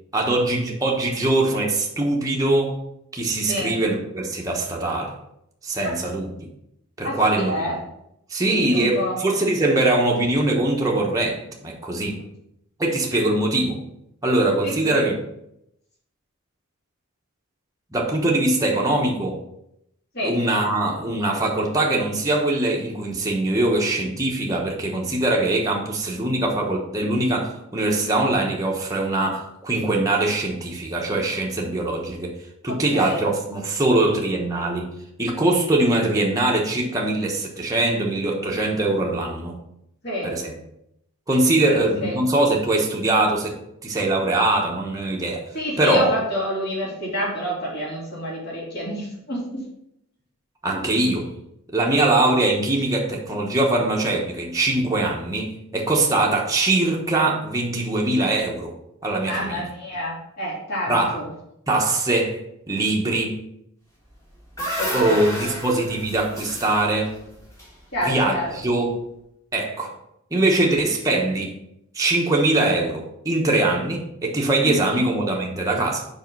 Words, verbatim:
ad oggi, oggigiorno è stupido chi si Sì. iscrive all'università statale, senza dubbi. Per Ah quale sì, motivo? eh? Sì, Non e so. forse ti sembrerà un'opinione controcorrente, ma è così. E ti spiego il motivo. Allora, Sì, considera sì. che dal punto di vista economico, Sì. una, una facoltà che non sia quelle in cui insegno io, che è scientifica, perché considera che eCampus è l'unica facol- è l'unica università online che offre una quinquennale scientifica, cioè scienze biologiche. Tutti Ok. gli altri offrono solo triennali. Il costo di una triennale è circa millesettecento-milleottocento euro all'anno, per Sì. esempio. Considera, Sì, non sì. so se tu hai studiato, se ti sei laureato, non ne ho idea, Sì, sì, io ho però fatto l'università, però parliamo insomma di parecchi anni fa. anche io. La mia laurea in chimica e tecnologia farmaceutica in cinque anni è costata circa ventiduemila euro alla mia Mamma famiglia, mia, è tanto. tra tasse, libri, o dispositivi da acquistare, Chiaro, chiaro. viaggio. Ecco, invece te spendi cinquemila euro in tre anni e ti fai gli esami comodamente da casa.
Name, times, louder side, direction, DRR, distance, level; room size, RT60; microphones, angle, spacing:
voice 1, 0.1-2.8 3.1-5.2 5.6-6.5 7.0-7.7 8.3-12.2 12.8-13.8 14.2-15.2 17.9-19.4 20.2-32.3 32.6-34.9 35.2-39.6 40.2-40.5 41.3-43.5 43.8-45.4 45.8-46.1 50.6-51.3 51.7-58.7 59.0-59.6 60.9-61.2 61.7-62.4 62.7-63.4 64.8-67.2 68.0-69.0 69.5-69.9 70.3-71.5 71.9-76.1, right 2 dB, 15° right, -2 dB, 1.0 m, -22 dB
voice 2, 7.0-7.7 8.5-9.2 14.6-15.0 20.1-20.3 32.7-33.2 40.0-40.3 41.7-42.2 45.5-49.4 59.2-61.3 64.8-65.1 65.4-65.5 67.9-68.5 74.6-75.0, equal, 45° left, -5 dB, 2.9 m, -28 dB
sound 1, 64.1-68.4, equal, 15° left, 1.6 m, -32 dB
5.5 x 5.0 x 5.4 m, 0.79 s
head